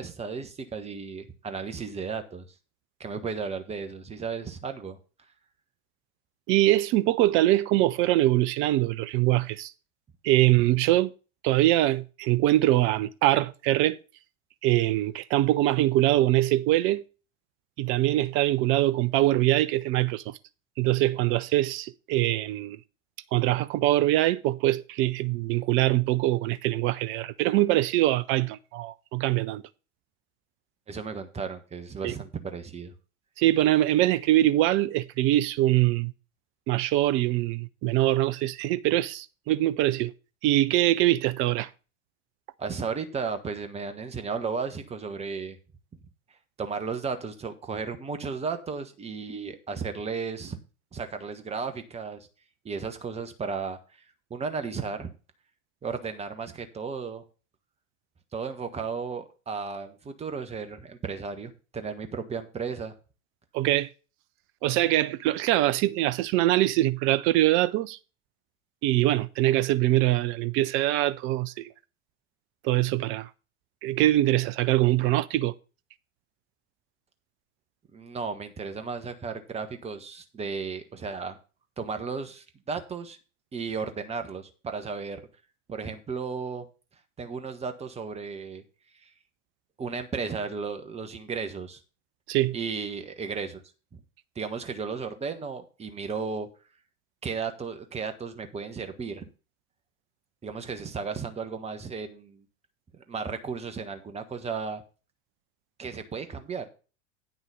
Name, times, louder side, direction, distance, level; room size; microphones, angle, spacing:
voice 1, 0.0-2.5 3.0-5.0 30.9-32.9 42.6-45.6 46.6-50.6 50.9-52.3 52.6-53.8 54.3-55.1 55.8-57.2 58.3-62.9 77.9-81.4 81.8-83.2 83.5-85.2 85.7-86.7 87.2-88.6 89.0-89.1 89.8-91.8 92.5-93.6 93.9-94.0 94.3-96.5 97.2-99.2 100.4-102.4 102.9-104.8 105.8-106.7, right 5 dB, 15° right, 1.2 m, -34 dB
voice 2, 6.5-9.7 10.2-11.1 11.4-14.0 14.6-17.0 17.8-20.4 20.8-22.8 23.3-29.6 32.0-32.1 33.4-36.1 36.7-40.1 40.4-41.7 63.5-63.9 64.6-68.0 68.8-71.7 72.6-73.3 73.8-75.5 92.3-92.6, right 15 dB, 35° right, 0.6 m, -23 dB
9.2 x 6.2 x 5.2 m
figure-of-eight pair, 85°, 38 cm